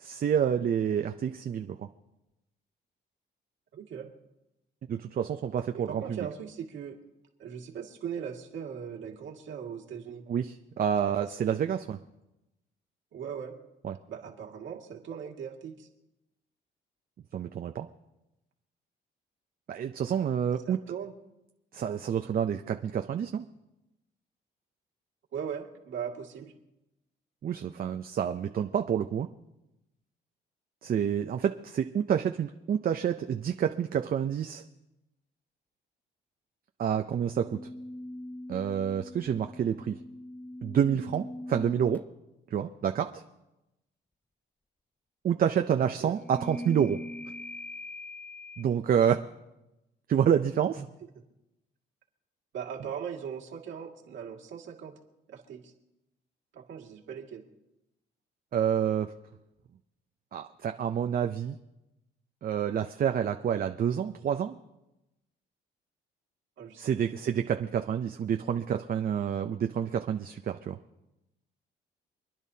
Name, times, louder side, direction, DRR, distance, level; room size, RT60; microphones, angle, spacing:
voice 1, 0.0-1.9 4.9-6.2 10.3-12.0 13.8-14.0 17.3-17.9 19.7-20.8 21.7-23.5 27.4-29.3 30.8-34.6 36.8-37.6 38.5-40.0 40.6-42.0 42.5-43.2 45.2-47.0 48.6-49.2 50.1-50.8 58.5-59.1 60.3-61.6 62.4-64.6 66.8-70.8, right 8 dB, 45° right, 7 dB, 0.6 m, -28 dB
voice 2, 3.7-4.1 5.7-7.0 7.4-10.2 11.4-11.6 13.1-13.6 14.1-15.9 20.7-21.1 25.3-26.5 46.0-46.2 50.8-50.9 52.5-55.0 55.3-55.7 56.5-57.5 66.6-66.9, right 7 dB, 75° right, 0 dB, 2.1 m, -39 dB
sound 1, 37.4-42.2 46.0-48.6, left 1 dB, 10° left, 0.6 m, -41 dB
28.0 x 10.5 x 2.8 m, 0.95 s
cardioid pair, 90°, 20 cm